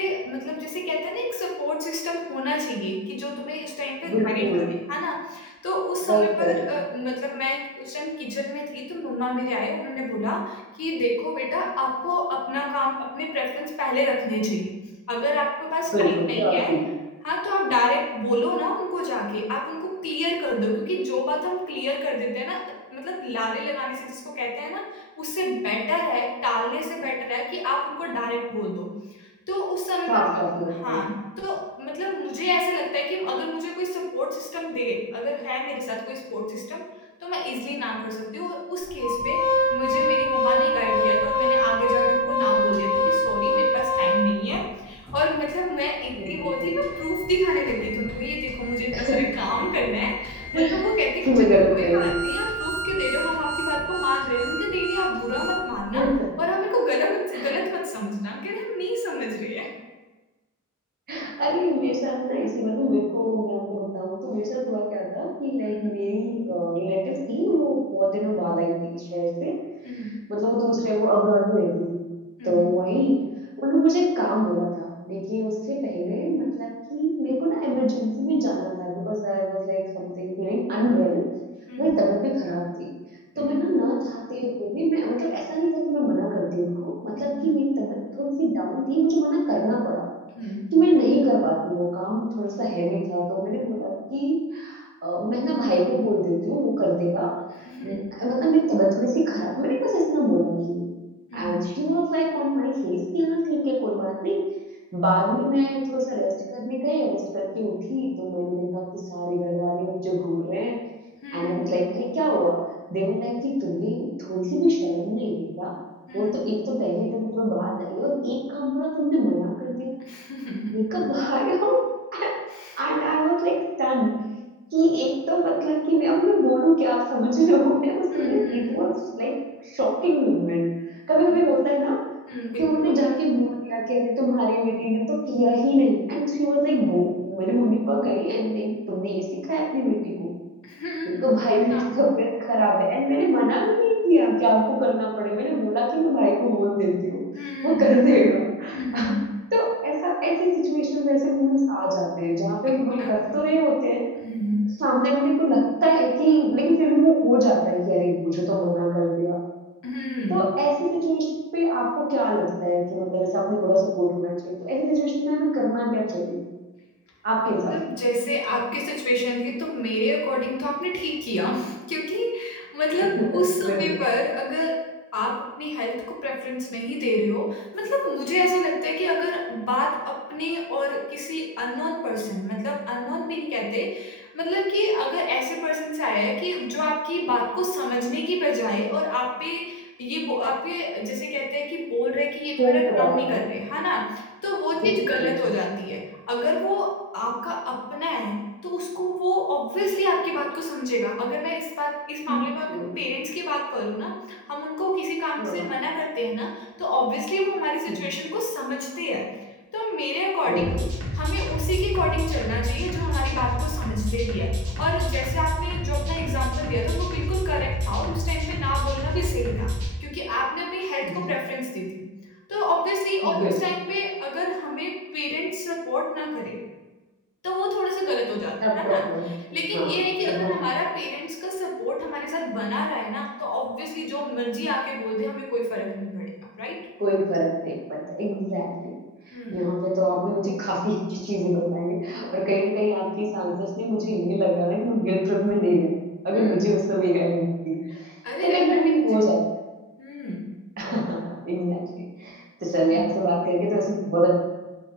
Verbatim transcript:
मतलब जैसे कहते हैं ना एक सपोर्ट सिस्टम होना चाहिए कि जो तुम्हें इस टाइम पे गाइड बिल्कुल, करे, है ना? तो उस समय राइट, पर राइट। अ, मतलब मैं उस टाइम किचन में थी तो मम्मा मेरे आए, उन्होंने बोला कि देखो बेटा, आपको अपना काम, अपने प्रेफ़रेंस पहले रखने चाहिए। अगर आपके पास टाइम बिल्कुल, नहीं है, काफ़ी। हाँ, तो आप डायरेक्ट बोलो ना उनको जाके, आप उनको क्लियर कर दो, क्योंकि जो बात हम क्लियर कर देते हैं ना, मतलब लारे लगाने से जिसको कहते हैं ना, उससे बेटर है, टालने से बेटर है कि आप उनको डायरेक्ट बोल दो। तो उस समय पर म साफ-साफ बोल दो। हाँ, तो मतलब मुझे ऐसा लगता है कि अगर मुझे कोई सपोर्ट सिस्टम दे, अगर है मेरे साथ कोई सपोर्ट सिस्टम, तो मैं ईज़िली ना कर सकती हूँ, और उस केस पे मुझे मेरी मम्मा ने गाइड किया था और मैंने आगे जाके उनको ना बोल दिया था कि सॉरी, मेरे पास टाइम नहीं है। और मतलब मैं इतनी वो थी, मैं प्रूफ़ दिखाने लग गई थी उनको, ये देखो मुझे इतना सारा काम करना है। मतलब वो कहते कि चलो कोई बिल्कुल, बात नहीं, आप प्रूफ़ क्यों दे रहे हो? हम आपकी बात को मान रहे हैं। मैंने कहा नहीं, नहीं, आप बुरा मत मानना, बिल्कुल। और आप मेरे को गलत मत गलत मत समझना। कह रहे हम नहीं समझ रहे हैं। अरे! मेरे साथ ना ऐसे मतलब मेरे को मैं आपको बताऊँ तो मेरे साथ हुआ क्या था कि लाइक हुँ, मेरी अ, रिलेटिव थी, वो बहुत दिनों बाद आई थी शहर से। हुँ, हुँ, मतलब वो दूसरे वो अब्रॉड में रहती थी। हुँ, तो हुँ, वही उन्होंने मुझे एक काम बोला था। देखिए उससे पहले मतलब कि मेरे को ना इमरजेंसी में जाना था because I was like something feeling unwell. मेरी हुँ, तबीयत भी खराब थी। तो मैं हुँ, ना, ना चाहते हुए भी मैं मतलब ऐसा नहीं था कि मैं मना करती उनको, मतलब हुँ, कि मेरी तबीयत थोड़ी-सी डाउन थी, मुझे मना करना पड़ा। हुँ, कि मैं नहीं कर पाती, वो काम थोड़ा-सा हेवी था, तो मैंने बोला कि अ, मैं ना भाई को बोल देती हूँ, वो कर देगा। उम, हुँ, मतलब मेरी तबीयत थोड़ी-सी खराब, मैंने बस इतना बोला कि हुँ, and she was like on my face कि हाँ, ठीक है, कोई बात नहीं। बाद में मैं थोड़ा-सा रेस्ट करने गई, रेस्ट करके उठी, तो मैंने देखा कि सारे घरवाले मुझे घूर रहे हैं and I hmm, was like भाई क्या हुआ? दे वर लाइक कि तुम्हें थोड़ी-सी भी शर्म नहीं है क्या? वो तो एक तो पहले दिन तुम्हें बात आई है और एक काम बोला तुमने मना कर दिया। हुँ, मैंने कहा भाई हो and I was like stunned कि एक तो मतलब कि मैं अब मैं बोलूँ क्या, आप समझ रहे हो? मैं उस हुँ, समय it hmm, was like shocking moment. कभी-कभी होता है ना हुँ, कि बिल्कुल उन्होंने होता है। जाके बोल दिया कि अरे तुम्हारी बेटी ने तो किया ही नहीं एंड शी वाज़ लाइक बो मेरे मम्मी-पापा गए एंड लाइक तुमने ये सिखाया अपनी बेटी को? मैंने कहा भाई मेरी हाँ, तबीयत खराब है एंड मैंने मना भी नहीं किया कि आपको करना पड़े, मैंने बोला कि मैं भाई को बोल देती हूँ, वो हुँ, कर देगा। हुँ, हुँ, तो ऐसा ऐसी सिचुएशंस ऐसे मोमेंट्स आ जाते हैं जहाँ पे हम बिल्कुल कर आते हैं। तो रहे होते हैं, हुँ, हुँ, सामने वाले को लगता है कि लेकिन फिर भी वो हो जाता है कि अरे मुझे तो मना कर दिया। तो हुँ। ऐसी सिचुएशन पे आपको क्या लगता है कि मतलब जैसे आपने बोला सपोर्ट होना चाहिए, तो ऐसी सिचुएशन में हमें करना क्या चाहिए आपके हिसाब मतलब से? जैसे आपकी सिचुएशन थी, तो मेरे अकॉर्डिंग तो आपने ठीक किया क्योंकि मतलब उस समय बिल्कुल, पर अगर आप अपनी हेल्थ को प्रेफ़रेंस नहीं दे रहे हो, मतलब मुझे ऐसा लगता है कि अगर बात अपने और किसी अननोन पर्सन, मतलब अननोन भी नहीं कहते, मतलब कि अगर ऐसे पर्सन से आया है कि जो आपकी बात को समझने की बजाय और आप पे ये बो आप पे जैसे कहते हैं कि बोल रहे हैं कि ये मेरा थोप काम रहा नहीं कर है। रहे, है ना? तो वो चीज़ बिल्कुल, गलत हो जाती है। अगर वो आपका अपना है, तो उसको वो ऑब्वियसली आपकी बात को समझेगा। अगर मैं इस बात इस मामले में अगर बिल्कुल, पेरेंट्स की बात करूँ ना, हम उनको किसी काम से हाँ, मना करते हैं ना, तो ऑब्वियसली वो हमारी हुँ, सिचुएशन को समझते हैं। तो मेरे अकॉर्डिंग बिल्कुल, हमें उसी के अकॉर्डिंग चलना चाहिए जो हमारी बात को समझते भी है। और जैसे आपने जो अपना एग्ज़ाम्पल दिया था वो बिल्कुल करेक्ट था, और उस टाइम पे ना बोलना भी सही था, क्योंकि आपने अपनी हेल्थ को जी, प्रेफ़रेंस दी थी। तो ऑब्वियसली और उस बिल्कुल, टाइम पे अगर हमें पेरेंट्स सपोर्ट ना करें, तो वो थोड़ा-सा गलत हो जाता तब है, है क्या ना? करें? लेकिन हाँ, ये है कि अगर बिल्कुल, हमारा पेरेंट्स का सपोर्ट हमारे साथ बना रहा है ना, तो ऑब्वियसली जो मर्ज़ी आके बोल दे, हमें कोई फ़र्क नहीं पड़ेगा, राइट? कोई फ़र्क नहीं पड़ता, एग्ज़ैक्टली। हुँ, यहाँ पे तो आपने मुझे काफ़ी अच्छी चीज़ें बताई और कहीं न कहीं आपकी इस आंसर्स ने मुझे ये लगा ना कि मैं गिल्ट ट्रिप में नहीं रहती, अगर हुँ। मुझे उस समय ये गाइड मिलती। अरे! तो कहीं न कहीं हो डेफ़िनेटली। जाता है। हुँ। एग्ज़ैक्टली। तो चलिए आपसे बात करके तो वैसे बहुत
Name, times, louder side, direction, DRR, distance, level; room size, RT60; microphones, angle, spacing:
voice 1, 0.0-14.7 15.1-16.7 17.2-22.6 22.9-28.9 29.2-30.3 30.8-36.8 37.2-39.4 39.7-51.3 51.7-56.1 56.4-59.7 65.7-65.8 69.8-70.1 72.4-72.6 81.7-81.9 83.4-83.6 87.2-87.5 90.4-90.7 97.6-98.1 101.3-101.5 111.2-111.7 116.1-116.4 120.0-121.1 128.1-128.8 131.3-131.4 132.3-132.9 140.6-141.2 141.7-142.0 147.3-147.8 148.7-149.2 152.9-153.4 154.2-154.7 159.8-160.4 167.6-174.8 175.1-196.0 196.3-198.4 198.6-209.2 209.7-210.8 211.1-214.5 214.8-219.7 220.0-221.9 222.5-226.6 227.4-229.0 229.5-236.3 236.6-236.8 239.3-239.6 246.3-246.6 248.2-248.8 250.0-250.5 252.9-253.0, left 1 dB, 75° left, 0 dB, 0.6 m, -27 dB
voice 2, 4.0-4.6 6.1-6.7 15.9-16.8 30.1-31.0 46.2-46.5 48.9-49.2 50.5-50.8 51.3-52.1 55.9-56.1 57.3-57.5 61.1-69.5 70.3-72.0 72.4-73.1 73.6-81.2 81.8-82.9 83.4-90.1 90.7-97.3 97.8-100.9 101.3-104.4 104.9-110.7 111.3-112.6 112.9-115.7 116.1-119.9 120.7-121.8 122.1-122.3 122.8-124.1 124.7-129.3 129.7-130.7 131.1-132.0 132.6-139.2 139.5-140.3 141.0-147.2 147.6-149.1 149.5-154.0 154.8-159.4 160.3-166.4 167.2-167.7 173.2-173.3 173.6-173.8 192.6-193.3 194.8-195.3 202.3-202.4 202.7-202.9 205.4-205.6 207.9-208.0 210.5-210.8 216.2-216.3 221.0-221.1 223.2-223.5 228.6-229.2 229.5-229.9 230.2-230.5 237.0-238.9 239.5-245.9 246.2-247.8 248.4-249.4 250.8-251.9 252.2-254.3, equal, 45° right, -3 dB, 0.6 m, -23 dB
Organ, 39.0-44.6 45.1-45.2 45.4-45.6 46.0-55.6 55.9-56.1, left 1 dB, 10° right, 0.7 m, -26 dB
sound 1, 210.6-219.9, equal, 85° right, 0.6 m, -28 dB
2.7 x 2.1 x 2.7 m, 1.1 s
head